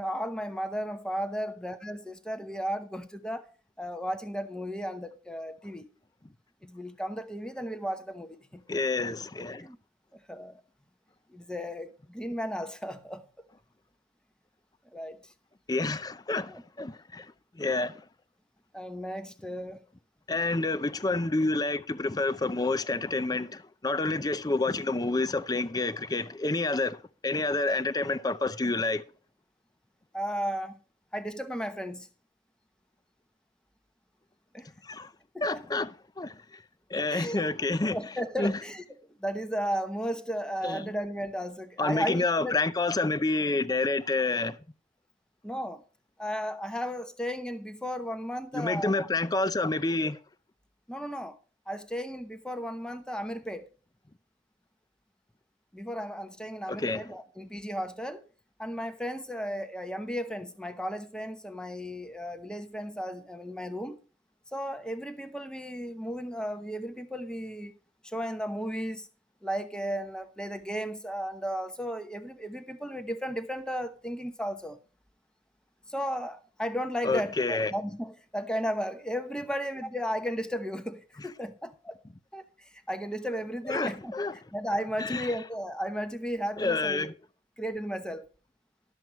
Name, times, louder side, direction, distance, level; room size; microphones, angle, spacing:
voice 1, 0.0-3.5 3.8-5.9 6.6-8.6 9.5-9.8 10.1-10.6 11.3-13.2 14.9-15.2 16.5-16.6 18.7-19.9 30.1-30.8 31.1-32.1 34.5-34.7 35.3-35.8 37.1-37.4 37.8-38.8 39.2-42.5 45.4-45.8 46.2-49.1 50.9-51.4 51.7-53.7 55.7-58.3 58.6-64.0 64.5-67.7 68.0-69.1 69.4-74.8 75.9-82.0 82.3-84.1 84.5-87.1 87.6-88.3, equal, 5° left, 0.9 m, -34 dB
voice 2, 8.7-9.7 15.7-18.0 20.3-29.0 34.8-35.1 35.4-36.6 36.9-38.0 38.4-38.5 40.6-40.9 41.8-44.6 48.5-50.2 56.7-57.1 77.0-77.7 81.2-81.3 83.7-84.3 85.0-85.4 86.6-87.1, left 3 dB, 20° left, 0.5 m, -29 dB
12.5 x 7.8 x 4.5 m
head